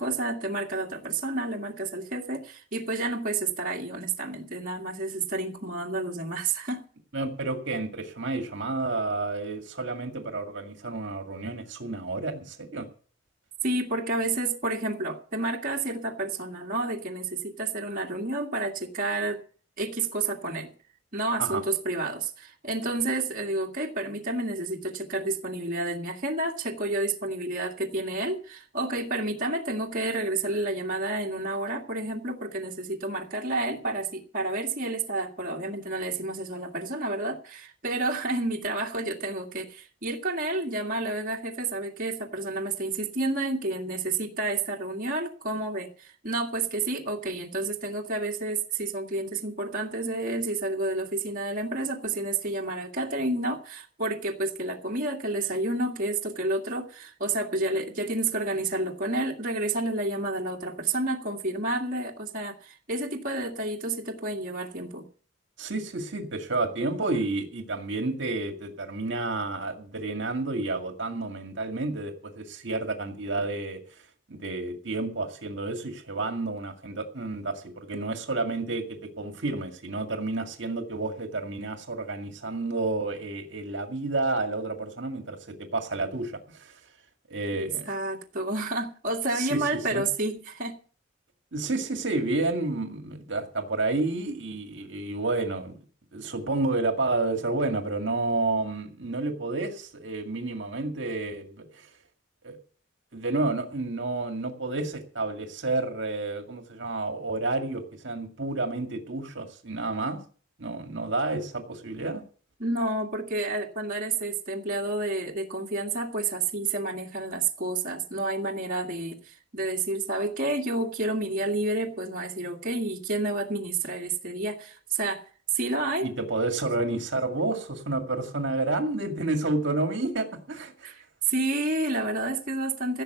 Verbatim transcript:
cosa, te marca la otra persona, le marcas al jefe y pues ya no puedes estar ahí, honestamente. Nada más es estar incomodando a los demás. No, pero que entre llamada y llamada eh, solamente para organizar una reunión es una hora, ¿en serio? Sí, porque a veces, por ejemplo, te marca cierta persona, ¿no? De que necesita hacer una reunión para checar X cosa con él, ¿no? Ajá. Asuntos privados. Entonces, eh, digo, ok, permítame, necesito checar disponibilidad en mi agenda, checo yo disponibilidad que tiene él. Ok, permítame, tengo que regresarle la llamada en una hora, por ejemplo, porque necesito marcarla a él para, si, para ver si él está de acuerdo. Obviamente no le decimos eso a la persona, ¿verdad? Pero en mi trabajo yo tengo que ir con él, llamarle, oiga, jefe, sabe que esta persona me está insistiendo en que necesita esta reunión, ¿cómo ve? No, pues que sí, ok, entonces tengo que a veces, si son clientes importantes de él, si salgo de la oficina de la empresa, pues tienes que llamar al catering, ¿no? Porque pues que la comida, que el desayuno, que esto, que el otro, o sea, pues ya, le- ya tienes que organizarlo con él, regresarle la llamada a la otra persona, confirmarle, o sea, ese tipo de detallitos sí te pueden llevar tiempo. Sí, sí, sí, te lleva tiempo y, y también te, te termina drenando y agotando mentalmente después de cierta cantidad de, de tiempo haciendo eso y llevando una agenda agenda así, porque no es solamente que te confirme, sino termina siendo que vos le terminás organizando eh, eh, la vida a la otra persona mientras se te pasa la tuya. Eh, Exacto. O sea, oye sí, sí, mal, pero sí. sí. Sí, sí, sí, bien, hasta por ahí y, y bueno, supongo que la paga debe ser buena, pero no, no le podés eh, mínimamente, eh, de nuevo, no, no, no podés establecer, eh, ¿cómo se llama?, horarios que sean puramente tuyos y nada más, no, no da esa posibilidad. No, porque eh, cuando eres este empleado de, de confianza, pues así se manejan las cosas. No hay manera de, de decir, ¿sabe qué? Yo quiero mi día libre, pues no va a decir, ok, ¿y quién me va a administrar este día? O sea, sí lo Y hay. te podés organizar vos, sos una persona grande, tenés autonomía. Sí, la verdad es que es bastante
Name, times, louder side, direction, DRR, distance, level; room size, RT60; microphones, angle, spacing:
voice 1, 0.0-6.8 13.6-19.4 19.8-20.7 21.1-65.0 87.5-90.8 112.6-125.2 125.5-126.1 130.8-133.0, right 2 dB, 40° right, -1 dB, 2.1 m, -30 dB
voice 2, 7.1-12.9 21.4-21.6 65.6-73.8 74.3-86.7 87.3-87.9 89.3-90.0 91.5-95.7 96.1-101.9 102.4-102.6 103.1-110.2 110.6-112.2 126.0-130.9, right 2 dB, 60° right, 5 dB, 2.0 m, -30 dB
16.0 x 7.0 x 7.9 m, 0.43 s
head